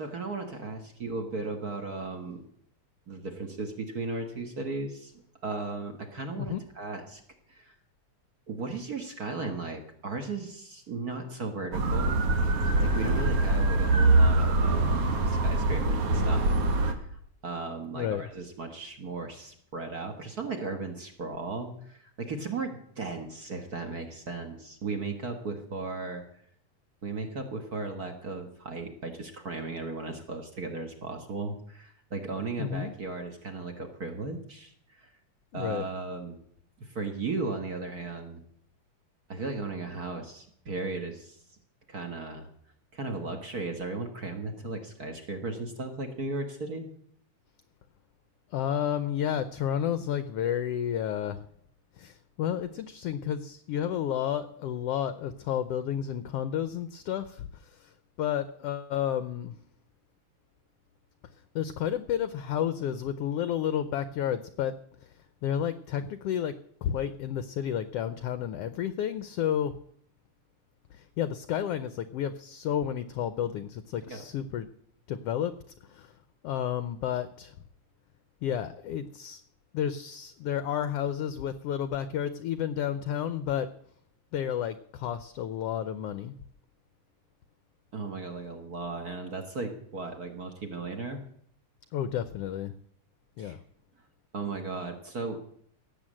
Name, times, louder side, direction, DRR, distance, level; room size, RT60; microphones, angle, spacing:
voice 1, 0.0-2.4 3.1-5.1 5.4-7.2 7.5-7.7 8.5-12.2 12.8-16.5 17.4-26.2 27.0-34.7 35.0-35.1 35.5-36.4 36.8-38.4 39.3-41.4 41.9-42.5 42.9-46.9 74.1-74.2 87.9-91.2 93.4-93.5 94.3-95.4, right 3 dB, 40° right, 4 dB, 1.5 m, -36 dB
sound 1, 11.7-16.9, right 2 dB, 60° right, 2.2 m, -24 dB
voice 2, 17.9-18.3 32.6-32.9 35.5-35.9 48.5-51.4 52.0-57.9 58.2-59.5 61.5-64.7 65.4-66.5 66.8-69.7 70.9-74.7 75.1-75.5 75.9-76.1 76.4-77.5 78.4-79.4 79.7-83.7 84.3-86.4 91.9-92.7 93.4-93.6, left 9 dB, 75° left, 12 dB, 1.4 m, -31 dB
17.5 x 7.7 x 7.6 m, 0.65 s
omnidirectional pair, 3.3 m